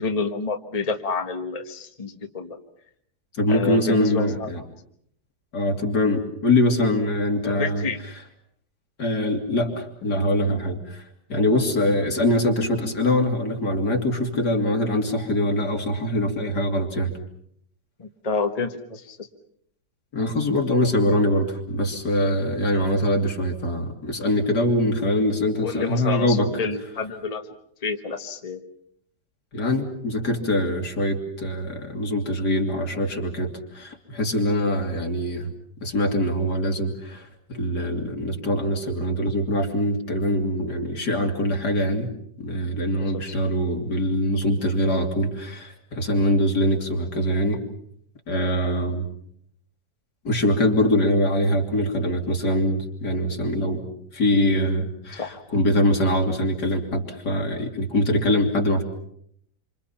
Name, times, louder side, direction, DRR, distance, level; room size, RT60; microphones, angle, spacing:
voice 1, 0.0-2.6 3.5-4.6 7.4-8.0 18.0-19.3 25.6-27.4 27.8-28.6 43.0-43.2 55.2-55.4, left 4 dB, 25° left, 5 dB, 1.4 m, -29 dB
voice 2, 3.4-4.6 5.5-7.8 9.0-11.0 11.3-17.1 20.1-26.5 29.5-35.5 35.8-42.1 42.4-47.6 48.3-49.0 50.3-53.9 54.1-58.8, left 1 dB, 75° left, 2 dB, 3.6 m, -23 dB
27.5 x 26.5 x 5.8 m, 0.69 s
omnidirectional pair, 1.8 m